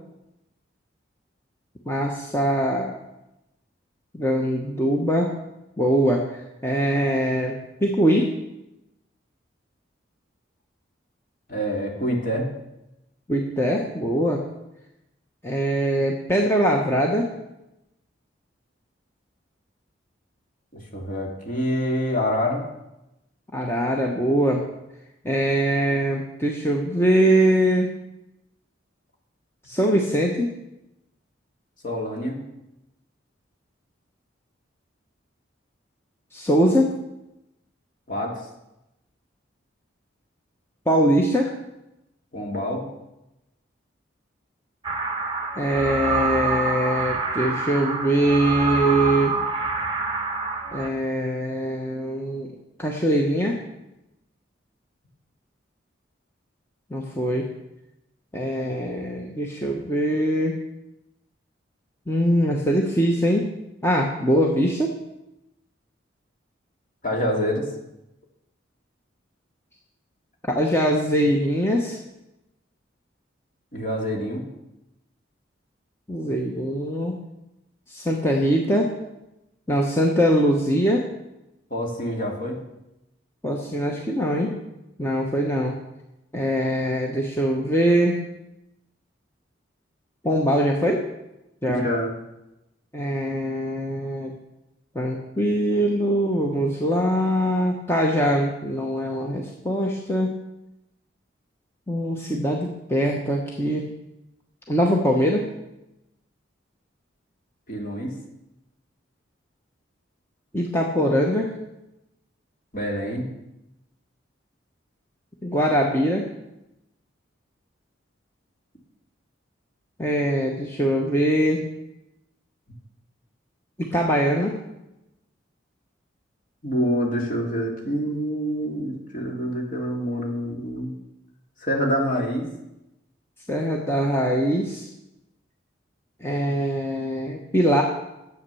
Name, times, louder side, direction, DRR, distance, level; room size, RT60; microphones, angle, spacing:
voice 1, 1.9-2.9 4.1-5.3 5.8-8.3 13.3-14.4 15.4-17.3 23.5-24.6 25.2-27.9 29.7-30.5 36.3-36.9 40.9-41.5 45.6-49.3 50.7-52.5 52.8-53.6 56.9-57.5 58.3-60.6 62.1-63.5 63.8-64.9 70.5-72.0 76.1-77.2 77.9-78.9 79.7-81.1 83.4-84.5 85.0-85.7 86.3-88.2 90.2-91.0 91.6-91.8 92.9-94.3 94.9-100.3 101.9-103.9 104.7-105.5 110.5-111.5 115.4-116.3 120.0-121.6 123.8-124.5 133.5-134.9 136.2-137.8, equal, 10° left, -1 dB, 1.0 m, -22 dB
voice 2, 11.5-12.5 20.7-22.6 31.8-32.4 38.1-38.3 42.3-42.8 67.0-67.7 73.7-74.5 81.7-82.6 91.7-92.1 107.7-108.1 112.7-113.3 126.6-130.9 131.6-132.5, equal, 40° left, -1 dB, 2.6 m, -26 dB
sound 1, 44.8-50.9, right 4 dB, 25° right, 1.1 m, -26 dB
12.0 x 8.2 x 6.9 m, 0.92 s
head